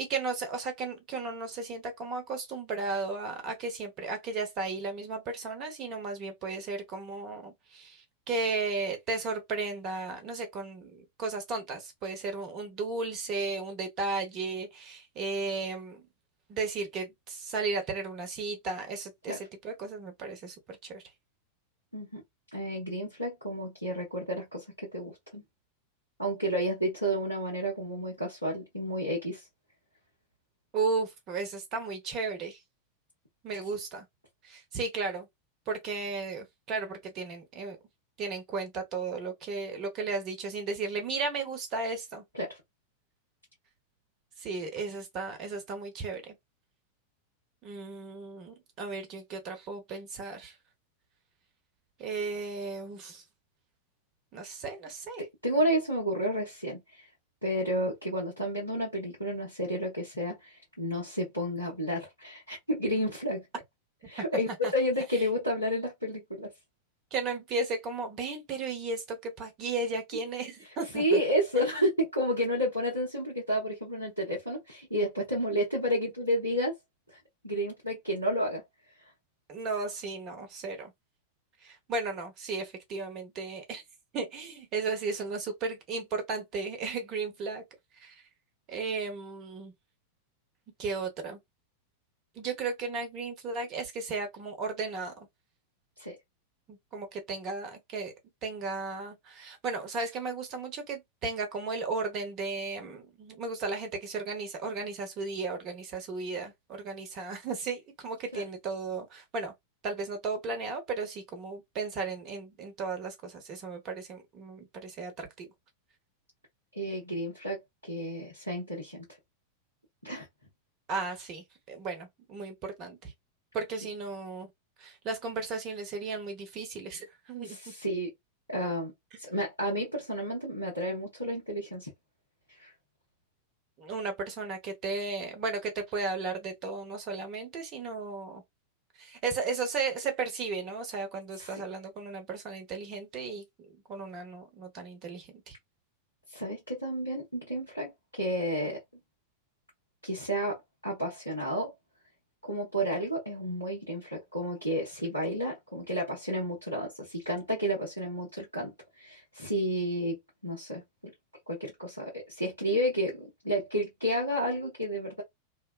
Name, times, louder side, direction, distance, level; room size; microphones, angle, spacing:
voice 1, 0.0-16.1 16.5-21.0 30.7-32.6 33.4-34.0 34.4-35.3 35.7-37.8 38.2-42.2 44.4-46.3 47.6-50.6 52.0-53.2 54.3-55.2 64.6-64.7 67.1-71.2 79.5-80.9 81.6-83.8 84.1-87.6 88.0-88.2 88.7-89.7 90.8-91.4 92.4-95.3 96.7-98.1 98.4-109.5 109.8-115.5 120.9-123.1 123.5-124.5 124.8-127.6 133.8-138.4 139.0-143.4 143.9-145.6, right 4 dB, 35° right, 1.0 m, -35 dB
voice 2, 22.5-25.4 26.2-29.4 42.3-42.5 55.4-57.0 57.4-63.4 64.1-66.5 70.9-76.7 77.1-77.2 77.4-78.6 96.0-96.1 108.3-108.4 116.7-117.6 117.9-119.1 120.0-120.3 127.8-128.1 128.5-128.9 129.2-131.9 132.6-132.7 141.4-141.6 146.3-148.8 150.0-150.6 150.8-151.7 152.4-160.2 160.4-161.1 161.5-165.2, equal, 85° left, 1.1 m, -31 dB
2.7 x 2.2 x 2.3 m
figure-of-eight pair, 90°, 0 cm